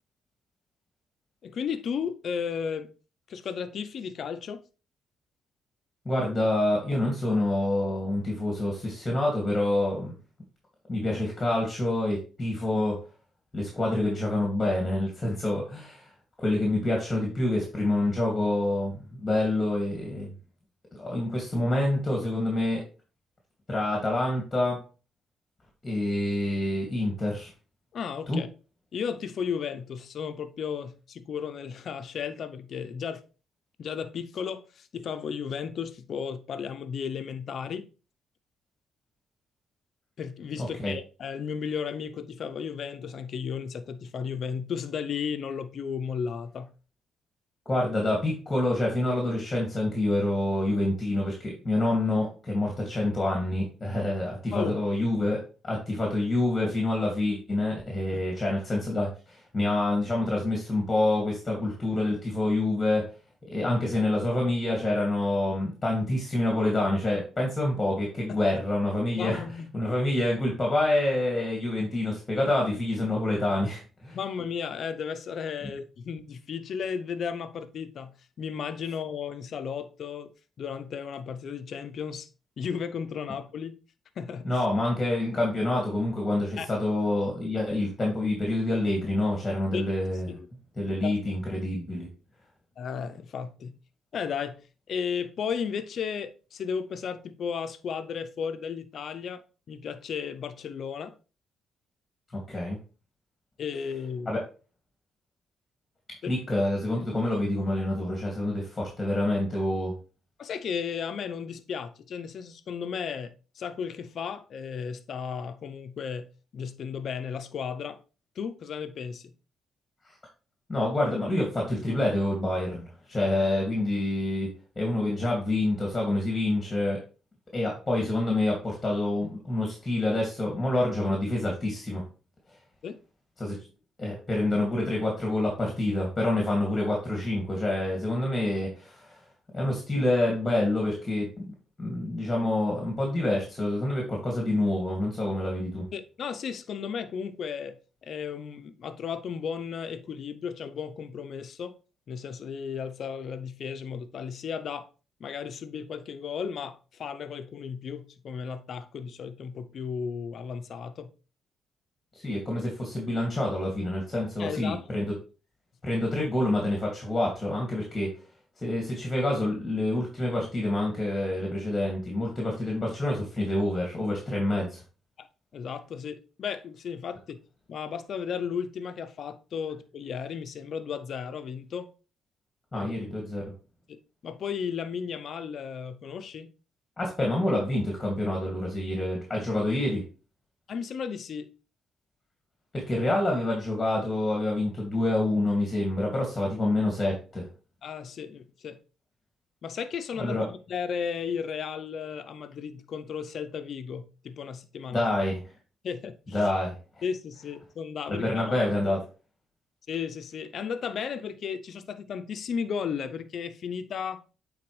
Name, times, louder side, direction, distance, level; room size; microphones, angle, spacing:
voice 1, 1.4-2.9 3.3-4.6 27.9-28.5 28.9-33.2 33.8-37.9 40.2-46.7 54.5-54.8 58.1-58.2 68.3-68.4 69.2-69.7 74.1-80.3 80.6-82.3 82.6-83.8 84.2-84.7 86.6-86.7 89.7-89.8 90.3-90.5 91.0-91.2 92.8-93.8 94.1-99.4 99.7-101.1 103.6-104.3 106.2-106.3 110.4-118.0 118.4-119.3 132.8-133.0 145.9-151.8 152.1-154.9 155.2-161.1 164.4-164.9 175.2-175.3 175.5-177.4 177.7-181.9 182.7-182.9 183.9-186.5 190.7-191.5 197.8-198.8 199.6-205.1 205.8-206.5 207.0-209.0 209.9-214.2, left 7 dB, 60° left, 0.6 m, -34 dB
voice 2, 6.1-10.1 10.9-13.0 13.5-16.1 16.4-20.3 21.0-22.8 23.7-24.8 25.8-27.5 28.3-28.4 40.8-40.9 47.7-63.1 63.5-69.4 69.7-74.2 84.5-90.3 90.8-92.1 102.3-102.8 104.3-104.4 106.3-109.9 120.7-124.5 124.8-127.0 127.5-132.0 133.4-133.6 134.0-139.2 139.5-145.9 162.2-165.1 165.8-168.1 168.6-174.8 182.7-183.4 187.0-190.1 192.7-197.5 200.2-200.5 204.9-205.4 206.3-206.8 208.1-209.0, left 1 dB, 20° left, 2.2 m, -27 dB
8.8 x 4.0 x 3.2 m
cardioid pair, 90°, 0 cm